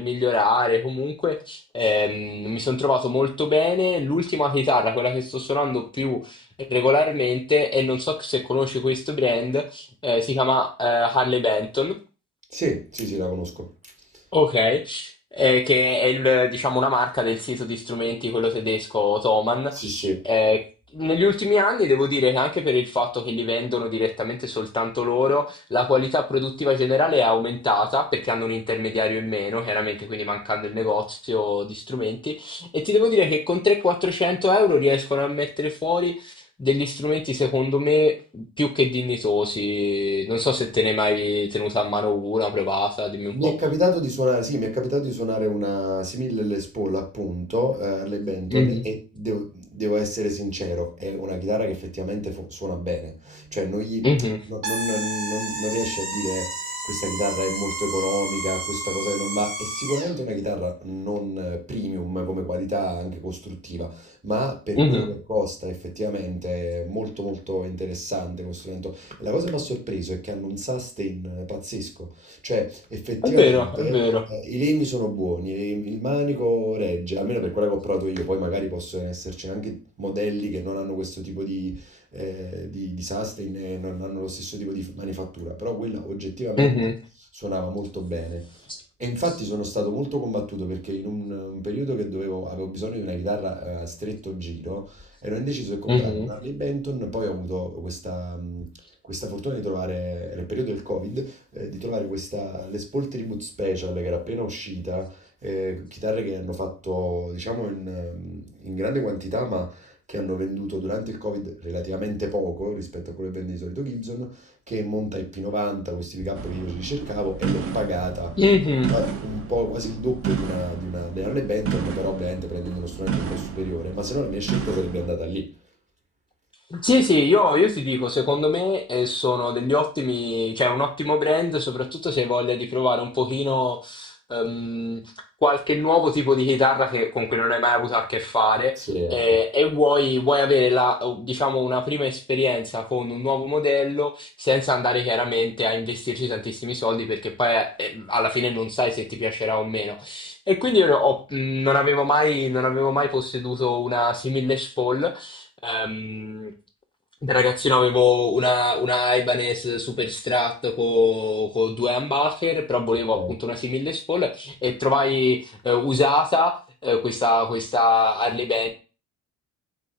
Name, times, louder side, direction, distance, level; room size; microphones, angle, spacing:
voice 1, 0.0-12.0 14.3-20.6 20.9-36.3 36.6-43.5 48.5-48.8 54.0-54.4 64.8-65.1 73.2-74.2 86.6-86.9 88.7-88.8 95.9-96.3 118.4-118.9 126.7-135.0 135.4-156.5 157.2-168.7, left 3 dB, 15° left, 0.4 m, -22 dB
voice 2, 12.5-13.7 19.7-20.2 43.3-56.6 56.8-88.6 89.0-98.7 99.0-118.6 118.9-125.5 138.8-139.4 163.1-163.3, equal, 25° right, 1.0 m, -28 dB
sound 1, 54.6-60.2, right 2 dB, 75° right, 1.8 m, -31 dB
sound 2, 116.3-125.1, right 7 dB, 50° right, 0.6 m, -31 dB
3.6 x 2.3 x 4.0 m
cardioid pair, 90°, 30 cm